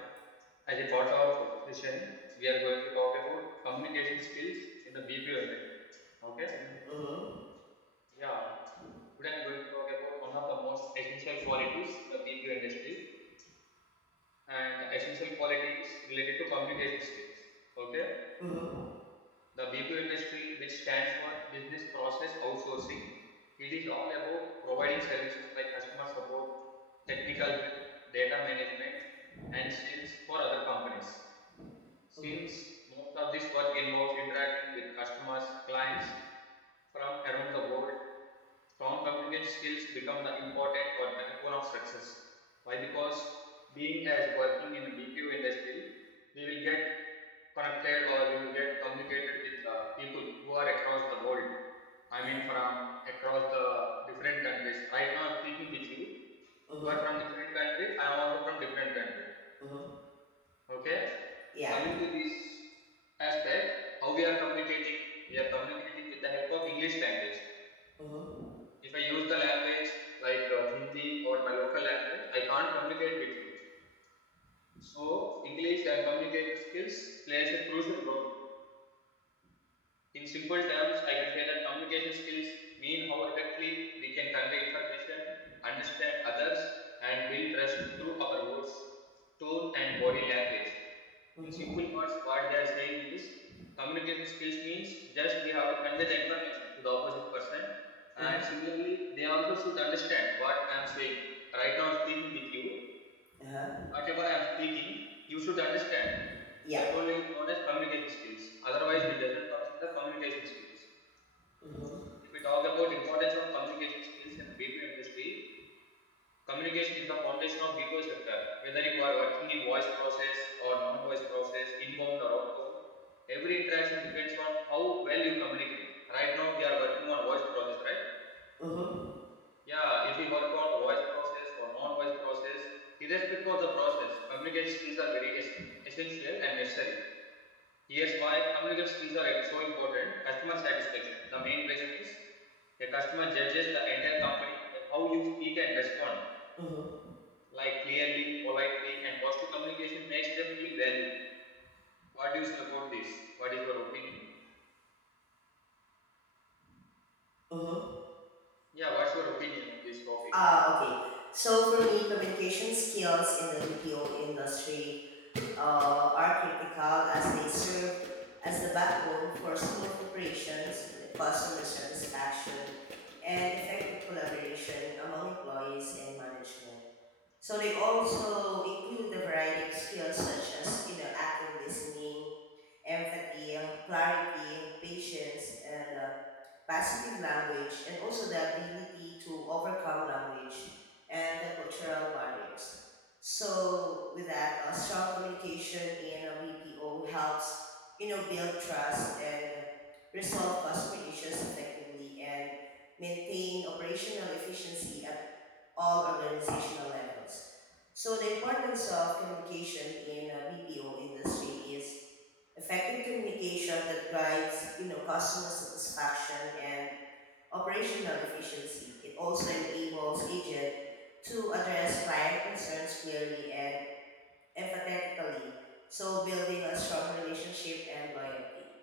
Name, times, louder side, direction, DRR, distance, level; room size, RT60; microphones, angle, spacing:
voice 1, 0.7-2.1 2.4-5.6 6.2-6.5 8.1-8.6 9.2-13.0 14.5-17.3 17.8-18.1 19.6-23.1 23.6-26.4 27.1-27.8 28.1-29.0 29.5-31.2 32.2-36.1 36.9-38.0 38.8-42.1 42.7-43.2 43.7-45.8 46.3-46.8 47.6-51.5 52.1-52.8 53.0-56.1 56.8-59.2 60.7-61.1 61.7-62.6 63.2-63.6 64.0-65.0 65.3-67.3 68.8-69.9 70.2-73.5 74.8-78.3 80.1-82.5 82.8-85.2 85.6-86.7 87.0-88.8 89.4-90.6 91.4-93.3 93.8-97.7 98.2-101.1 101.5-102.8 103.9-105.0 105.3-106.1 106.8-110.7 112.3-113.9 114.2-115.4 116.5-122.7 123.3-128.0 129.7-132.6 133.0-135.5 135.8-136.9 137.9-141.0 141.3-142.1 142.8-146.2 147.5-151.1 152.1-154.3 158.7-160.3, left 2 dB, 60° left, 0 dB, 0.4 m, -34 dB
voice 2, 6.5-7.4 8.8-9.0 11.4-11.5 18.4-18.9 27.3-27.4 29.3-29.6 31.6-31.7 32.2-32.5 52.2-52.4 56.7-57.0 59.6-59.8 61.5-61.8 68.0-68.6 89.9-90.1 91.4-91.8 93.6-93.7 98.2-98.4 103.4-103.9 106.1-106.2 106.6-106.8 108.9-109.0 111.6-112.1 114.3-114.4 128.6-129.2 144.2-144.3 146.6-147.1 157.5-157.8 160.3-165.2 165.6-168.0 168.4-172.7 173.2-173.8 174.1-176.8 177.4-182.3 182.8-186.1 186.7-190.6 191.1-192.7 193.2-197.5 198.0-199.6 200.1-202.5 203.0-205.1 205.8-207.4 207.9-211.9 212.6-216.9 217.5-220.7 221.2-223.8 224.5-225.5 225.9-228.6, equal, 10° right, -8 dB, 0.8 m, -35 dB
sound 1, 161.8-162.6 163.6-164.2 165.3-166.0 167.1-174.8, right 2 dB, 40° right, 0.3 m, -43 dB
3.7 x 2.2 x 4.1 m, 1.5 s
head